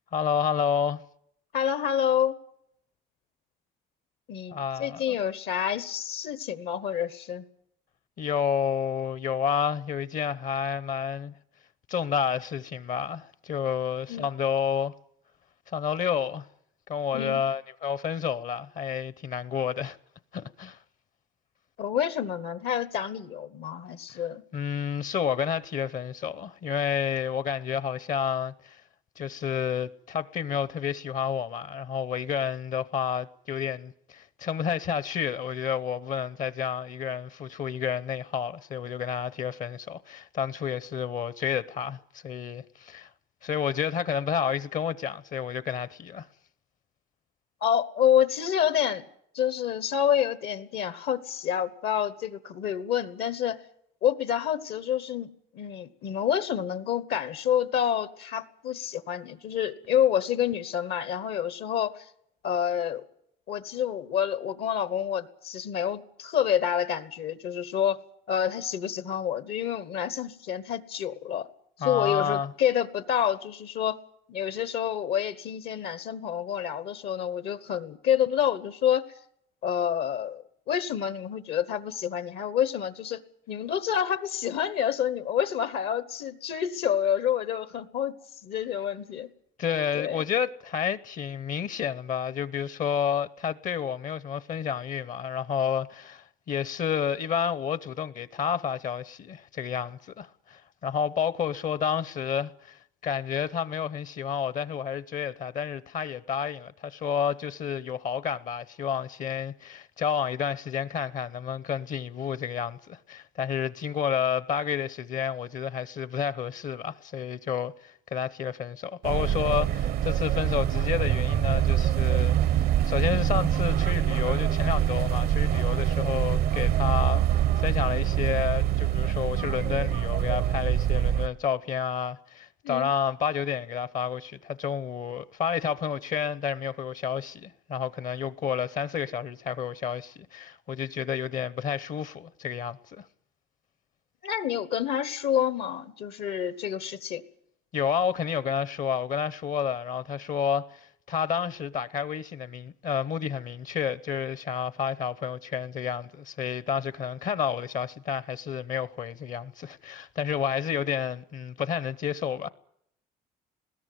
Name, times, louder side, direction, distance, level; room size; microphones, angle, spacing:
voice 1, 0.1-1.0 4.5-5.2 8.2-11.3 11.9-14.9 15.7-16.5 16.9-20.0 20.3-20.8 24.1-24.2 24.5-28.8 29.2-43.1 43.4-46.3 71.8-72.5 89.6-143.0 147.7-162.5, left 8 dB, 50° left, 0.8 m, -30 dB
voice 2, 1.5-2.4 4.3-7.4 14.1-14.3 17.1-17.4 21.8-24.4 47.6-49.0 49.3-53.6 54.0-62.0 62.4-63.0 63.5-68.0 68.3-71.5 71.8-74.0 74.3-79.1 79.6-83.2 83.5-88.1 88.4-89.3 89.9-90.2 123.1-123.3 132.6-132.9 144.2-147.2, left 9 dB, 75° left, 1.2 m, -28 dB
sound 1, 119.0-131.3, right 11 dB, 70° right, 0.8 m, -25 dB
20.5 x 16.5 x 9.3 m
cardioid pair, 110°, 17 cm